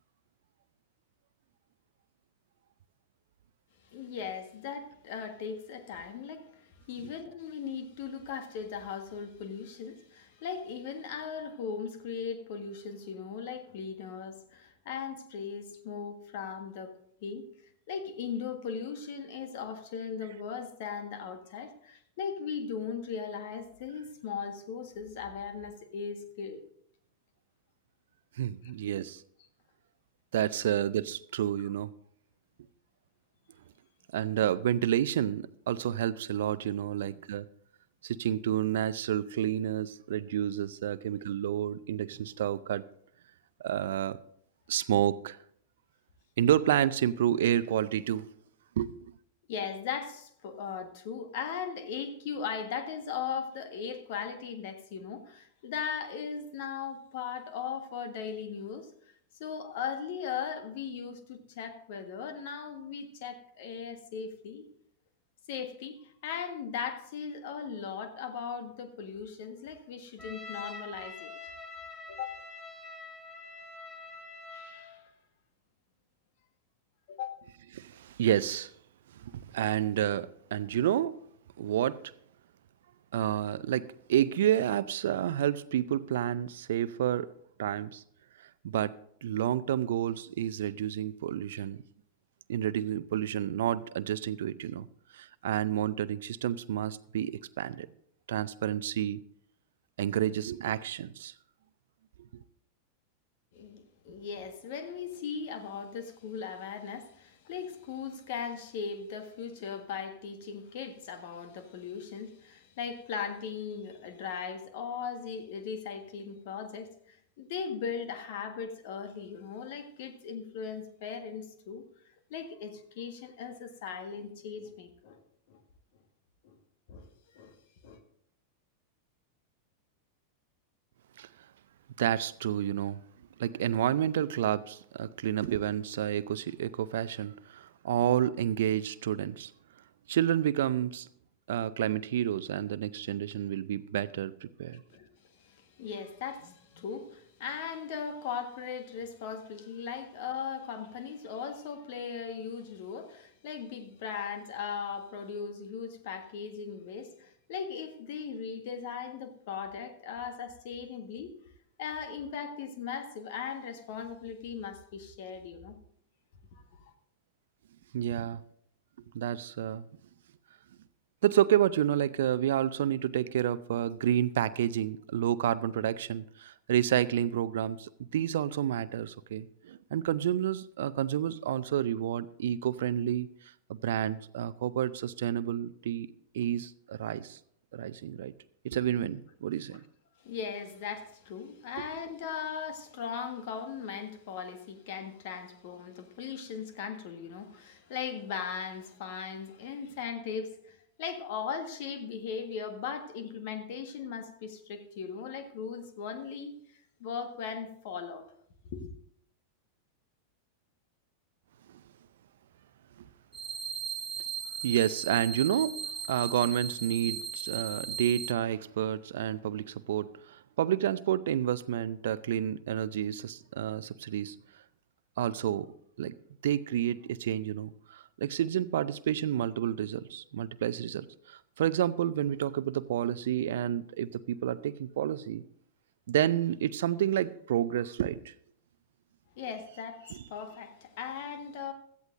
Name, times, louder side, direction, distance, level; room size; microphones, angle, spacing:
voice 1, 3.9-17.4 17.9-26.6 28.6-28.7 49.5-58.9 59.4-64.6 65.5-71.5 72.1-72.4 74.5-75.0 77.1-77.4 103.5-125.2 125.5-125.6 126.4-126.6 126.9-127.6 127.8-128.0 144.7-161.3 161.8-165.8 166.5-166.8 190.2-206.6 207.0-208.3 208.7-208.9 239.3-241.7, left 6 dB, 60° left, 1.5 m, -38 dB
voice 2, 28.4-29.2 30.3-31.9 34.1-37.5 38.0-42.8 43.6-44.2 44.7-45.4 46.4-48.3 48.8-48.9 77.7-78.7 79.2-81.1 81.6-82.0 83.1-87.3 87.6-88.0 88.6-88.9 89.2-91.8 92.5-94.9 95.1-97.9 98.3-99.2 100.0-101.3 102.3-102.4 131.2-131.3 132.0-133.0 133.4-139.5 140.1-141.1 141.5-144.8 167.9-168.4 169.1-169.8 171.2-183.3 183.7-186.1 186.3-187.4 187.7-188.3 188.6-189.8 191.8-192.0 213.0-213.1 214.6-215.7 216.1-224.4 225.2-225.7 226.0-226.1 226.4-235.4 236.1-238.3, right 11 dB, 65° right, 0.5 m, -29 dB
Trumpet, 70.2-74.9, left 3 dB, 25° left, 4.0 m, -45 dB
sound 1, 213.3-218.3, right 7 dB, 5° right, 1.8 m, -37 dB
16.5 x 13.0 x 2.6 m
figure-of-eight pair, 95°, 0 cm